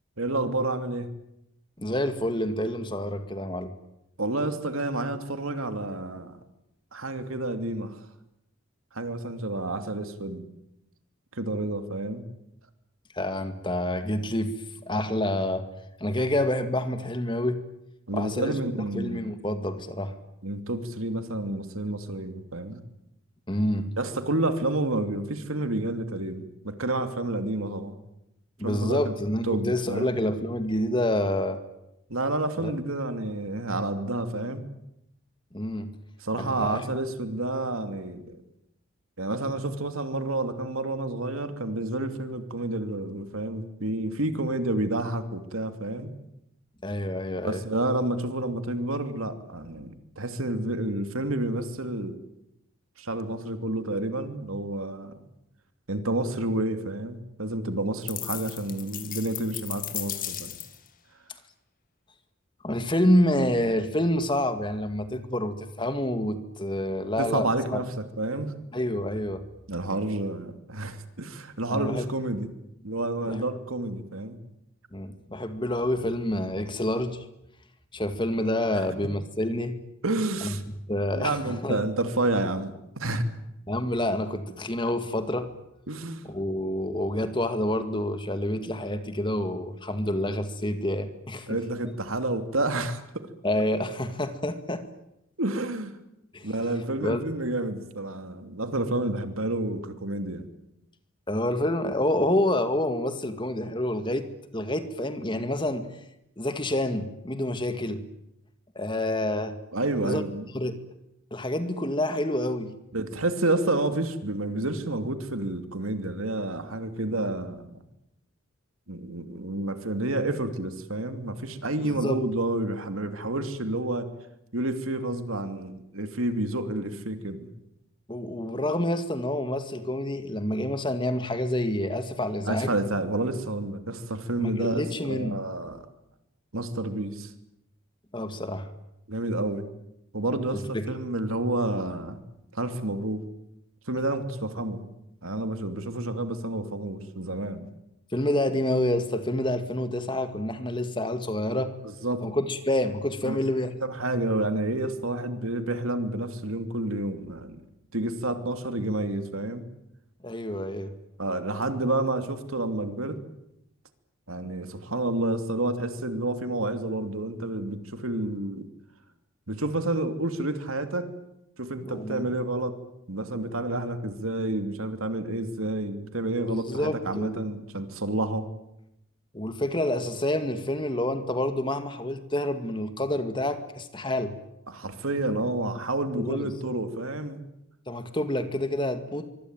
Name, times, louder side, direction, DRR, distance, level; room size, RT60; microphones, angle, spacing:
voice 1, 0.2-1.1 4.2-6.4 6.9-8.0 8.9-10.4 11.3-12.2 18.1-19.2 20.4-22.8 24.0-27.9 28.6-29.1 29.5-30.2 32.1-34.6 36.2-38.3 39.2-46.1 47.4-52.2 53.0-55.2 55.9-60.6 67.2-68.5 69.7-72.5 72.8-74.4 78.7-78.8 80.0-80.6 81.1-83.3 85.9-86.4 91.5-93.0 95.4-96.0 96.4-100.5 109.7-110.5 112.9-117.6 118.9-124.1 124.5-127.5 132.5-135.9 136.5-137.3 139.1-139.7 140.1-142.2 142.5-143.2 143.9-144.8 145.2-147.7 151.8-152.2 153.2-153.4 153.8-157.6 157.9-159.6 161.2-163.2 164.3-168.7 169.5-171.1 171.6-172.8 173.1-178.5 184.7-187.4, right 2 dB, 80° right, 9 dB, 2.8 m, -29 dB
voice 2, 1.8-3.7 13.1-14.6 14.8-15.7 16.0-17.6 18.1-18.5 18.9-20.2 23.5-23.9 28.6-31.6 32.6-32.7 35.5-35.9 36.4-36.8 46.8-47.6 62.6-67.5 68.7-69.4 71.7-72.1 73.3-73.4 74.9-77.2 77.9-79.7 80.4-80.5 80.9-81.8 83.7-85.5 86.2-91.6 93.4-94.8 96.3-96.5 97.0-97.2 101.3-104.3 104.5-105.9 106.4-108.1 108.8-109.6 110.0-110.2 110.5-110.8 111.3-112.7 121.8-122.2 128.1-132.8 134.4-135.4 138.1-138.7 140.5-140.9 148.1-151.8 152.2-153.7 160.2-160.9 171.8-172.3 176.5-177.4 179.3-184.3 186.1-186.5 187.9-189.3, left 1 dB, 20° left, 9 dB, 2.1 m, -28 dB
sound 1, 58.1-60.9, left 12 dB, 40° left, 2.1 m, -35 dB
24.5 x 24.5 x 9.2 m, 0.83 s
head